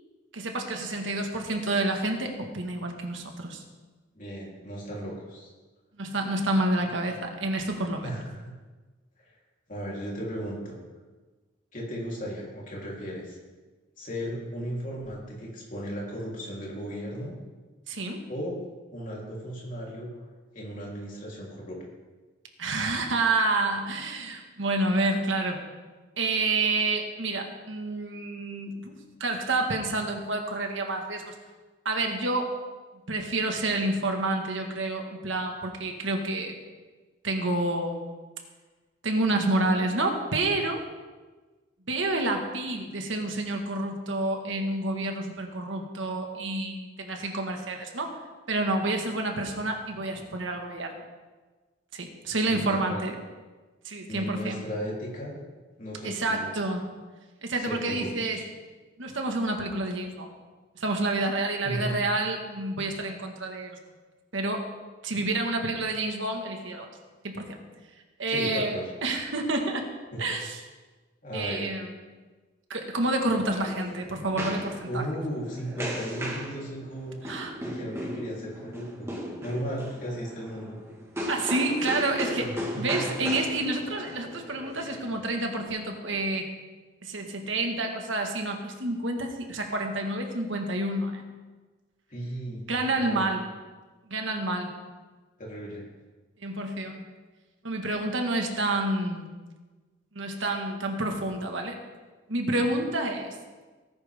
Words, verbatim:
Que sepas que el sesenta y dos por ciento de la gente opina igual que nosotros. Bien, no están locos. No está, no está mal de la cabeza. En esto por lo menos. A ver, yo te pregunto, ¿qué te gustaría o qué prefieres? ¿Ser un informante que expone la corrupción del gobierno Sí. o un alto funcionario en una administración corrupta? Bueno, a ver, claro. Eh, mira, mm, claro, estaba pensando en cuál correría más riesgos. A ver, yo prefiero ser el informante, yo creo, en plan, porque creo que tengo, tengo unas morales, ¿no? Pero veo el apil de ser un señor corrupto en un gobierno súper corrupto y tener cinco Mercedes, ¿no? Pero no, voy a ser buena persona y voy a exponer al gobierno. Sí, soy la Sí, tal cual. informante. Sí, cien por ciento. Nuestra ética nos exige Exacto. Exacto, ser porque corruptos. dices, no estamos en una película de James Bond. Estamos en la vida real y en la vida real mm, voy a estar en contra de los corruptos. Pero si viviera en una película de James Bond, elegiría el otro, cien por ciento. Sí, tal cual. Eh... A ver. eh... ¿Cómo de corrupta es la gente? Por favor, dame porcentaje. Uh, cincuenta y uno punto cinco dijeron que querían ser corruptos. Normal, porque así está el mundo. Así, claro, es que, ¿ves? En, este, en, nosotros, en las otras preguntas es como treinta por ciento, eh, setenta, cosas así, no, aquí es cincuenta, o sea, cuarenta y nueve, cincuenta y uno, ¿eh? Sí. Gana el mal, gana el mal. Terrible. cien por ciento. No, mi pregunta no es tan, no es tan, tan profunda, ¿vale? Mi pregunta es,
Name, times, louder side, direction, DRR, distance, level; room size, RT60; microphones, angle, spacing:
voice 1, 0.3-3.6 6.0-8.1 17.9-18.2 22.6-25.6 26.2-31.3 31.8-32.5 33.1-36.5 37.2-38.0 39.0-40.8 41.9-48.1 48.5-51.0 51.9-53.1 53.8-54.6 56.0-56.9 57.4-58.4 59.0-60.3 60.7-63.8 64.3-64.6 65.0-66.9 67.2-67.6 68.2-69.9 70.2-70.6 71.3-71.9 72.7-75.0 77.2-77.6 81.3-82.5 82.8-86.5 87.0-91.2 92.7-93.4 94.1-94.7 96.4-97.0 97.6-99.3 100.1-101.8 102.3-103.3, right 2 dB, 70° right, 3 dB, 1.7 m, -29 dB
voice 2, 4.1-5.5 8.0-8.4 9.7-10.8 11.7-13.4 14.0-17.3 18.3-18.6 18.9-20.1 20.5-21.8 52.5-53.0 54.1-55.3 55.8-56.5 57.6-58.5 61.6-61.9 68.3-68.9 70.1-70.2 71.2-71.7 74.9-77.2 77.6-80.8 82.4-83.1 92.1-93.3 95.4-95.9, equal, 40° left, -4 dB, 3.6 m, -36 dB
sound 1, 73.2-85.7, equal, 15° right, 1.6 m, -37 dB
18.0 x 10.5 x 3.6 m, 1.3 s
head